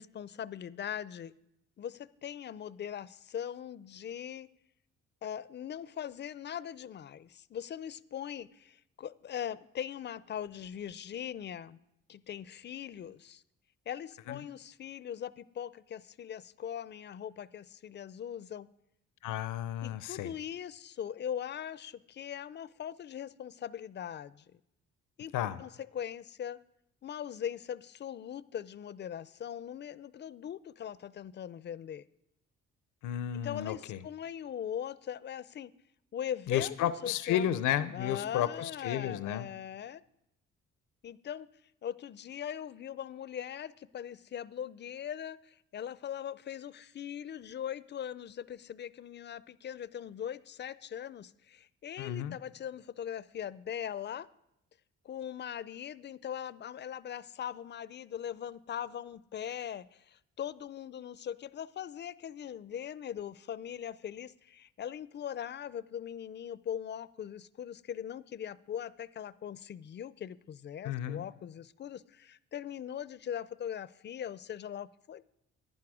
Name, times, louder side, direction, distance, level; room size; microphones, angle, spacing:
voice 1, 0.0-1.3 1.8-4.5 5.2-11.8 12.1-13.4 13.9-18.7 19.8-24.6 25.2-26.6 27.0-32.0 33.4-35.7 36.1-37.5 37.9-40.0 41.0-41.5 41.8-54.3 55.0-75.2, left 9 dB, 35° left, 0.4 m, -40 dB
voice 2, 19.2-20.3 25.3-25.6 33.0-34.0 36.5-39.5 52.0-52.4 70.8-71.2, left 11 dB, 85° left, 0.6 m, -32 dB
10.5 x 10.5 x 4.9 m
cardioid pair, 90°, 30 cm